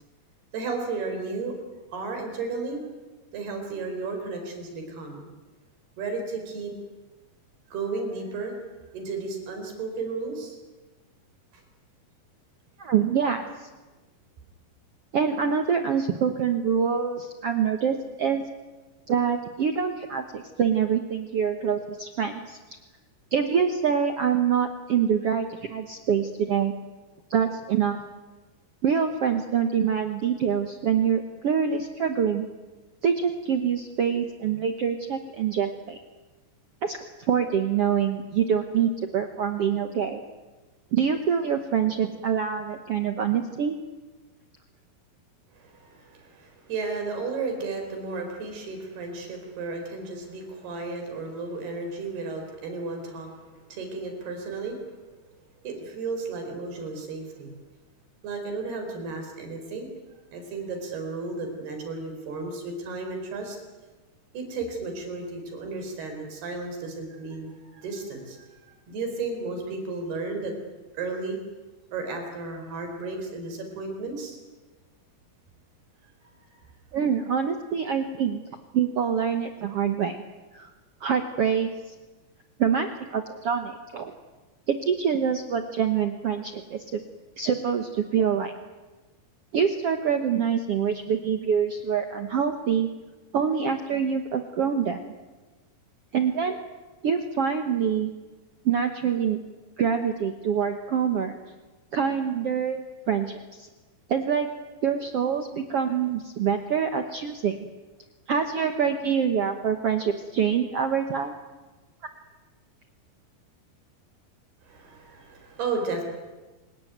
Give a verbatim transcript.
The healthier you are internally, the healthier your connections become. Ready to keep going deeper into these unspoken rules? Hmm, yes. And another unspoken rules I've noticed is that you don't have to explain everything to your closest friends. If you say, I'm not in the right headspace today, that's enough. Real friends don't demand details when you're clearly struggling. They just give you space and later check in gently. It's comforting knowing you don't need to perform being okay. Do you feel your friendships allow that kind of honesty? Yeah, the older I get, the more I appreciate friendship where I can just be quiet or low energy without anyone talk, taking it personally. It feels like emotional safety. Like I don't have to mask anything. I think that's a rule that naturally forms with time and trust. It takes maturity to understand that silence doesn't mean distance. Do you think most people learn that early or after heartbreaks and disappointments? Mm, honestly, I think people learn it the hard way. Heartbreaks, romantic or platonic. It teaches us what genuine friendship is to, supposed to feel like. You start recognizing which behaviors were unhealthy only after you've outgrown them. And then you finally naturally gravitate toward calmer, kinder friendships. It's like your souls becomes better at choosing. Has your criteria for friendships changed over time? Oh, def-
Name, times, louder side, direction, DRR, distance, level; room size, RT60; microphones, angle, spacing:
voice 1, 0.5-1.5 1.9-2.9 3.3-5.3 6.0-6.7 7.7-8.5 8.9-10.6 45.5-54.8 55.6-57.6 58.2-59.9 60.3-63.6 64.3-70.5 70.9-71.4 71.9-74.4 76.5-76.6 114.6-116.0, right 3 dB, 85° right, 4 dB, 6.5 m, -33 dB
voice 2, 12.8-13.7 15.1-18.4 19.1-22.6 23.3-26.7 27.3-28.0 28.8-32.5 33.0-36.0 36.8-40.2 40.9-43.7 76.9-78.4 78.7-80.2 80.5-80.7 81.0-81.9 82.6-84.1 84.7-87.0 87.4-88.5 89.5-92.9 93.3-95.0 96.1-96.6 97.0-98.1 98.6-99.4 99.8-101.4 101.9-102.8 103.1-103.7 104.1-104.5 104.8-107.6 108.3-111.3, right 7 dB, 70° right, 7 dB, 1.4 m, -25 dB
27.5 x 18.5 x 9.3 m, 1.2 s
omnidirectional pair, 4.5 m